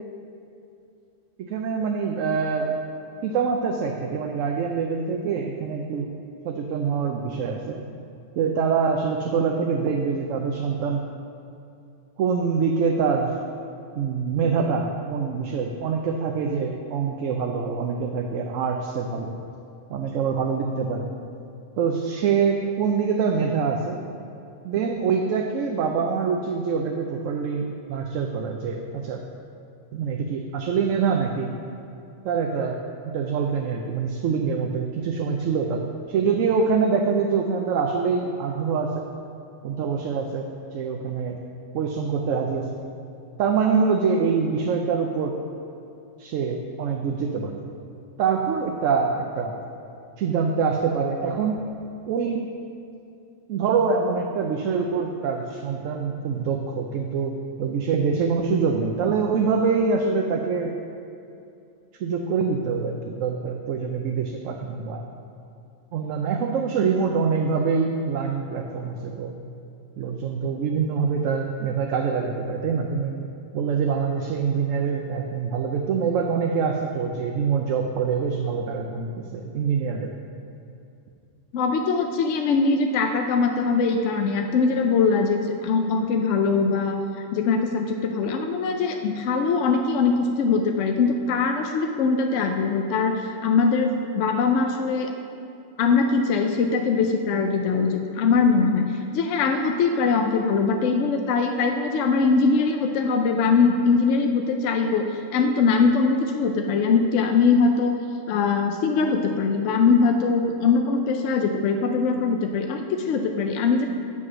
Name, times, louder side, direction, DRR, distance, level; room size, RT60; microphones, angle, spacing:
voice 1, 1.4-2.8 3.2-6.1 6.4-7.8 8.4-11.0 12.2-13.3 14.0-19.4 19.9-21.1 21.8-24.0 24.6-29.2 29.9-31.6 32.2-35.8 36.1-39.0 39.6-40.4 40.7-41.4 41.7-42.8 43.4-45.3 46.2-47.6 48.2-49.6 50.2-51.6 52.1-52.4 53.5-57.3 57.6-60.8 62.0-65.0 65.9-69.3 70.0-73.1 73.5-80.1, right 5 dB, 85° right, 2 dB, 1.0 m, -25 dB
voice 2, 81.5-87.0 87.3-95.1 95.8-98.9 99.1-108.0 108.3-113.9, left 4 dB, 75° left, 4 dB, 0.9 m, -22 dB
7.8 x 5.7 x 6.1 m, 2.6 s
omnidirectional pair, 1.3 m